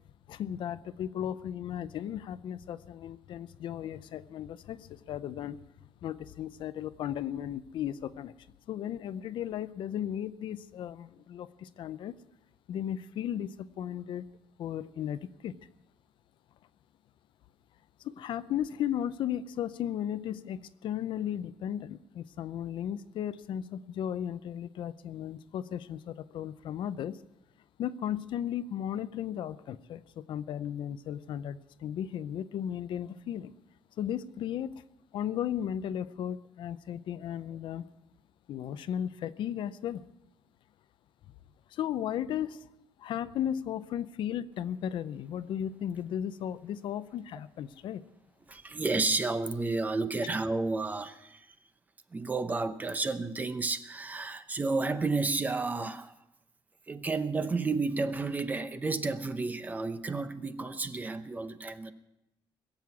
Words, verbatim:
that people often imagine happiness as an intense joy, excitement, or success rather than noticing subtle contentment, peace, or connection. So, when everyday life doesn't meet these um, lofty standards, they may feel disappointed or inadequate. So, happiness can also be exhausting when it is externally dependent. If someone links their sense of joy entirely to achievements, possessions, or approval from others, they're constantly monitoring the outcomes, right? So, comparing themselves and adjusting behavior to maintain the feeling. So, this creates ongoing mental effort, anxiety, and uh, emotional fatigue as well. So why does happiness often feel temporary? What do you think? This is o- this often happens, right? Yes, uh, when we uh, look at how uh, we go about uh, certain things, so happiness uh, it can definitely be temporary. It is temporary. Uh, you cannot be constantly happy all the time.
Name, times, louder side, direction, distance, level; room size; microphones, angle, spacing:
voice 1, 0.3-5.6 6.0-8.3 8.7-12.1 12.7-14.3 14.6-15.5 18.0-27.2 27.8-33.5 34.0-34.8 35.1-37.9 38.5-40.0 41.7-42.7 43.0-48.0, left 10 dB, 70° left, 0.6 m, -35 dB
voice 2, 48.5-51.5 52.1-56.1 56.9-61.9, right 3 dB, 20° right, 0.7 m, -31 dB
21.0 x 7.8 x 8.3 m
cardioid pair, 170°, 9 cm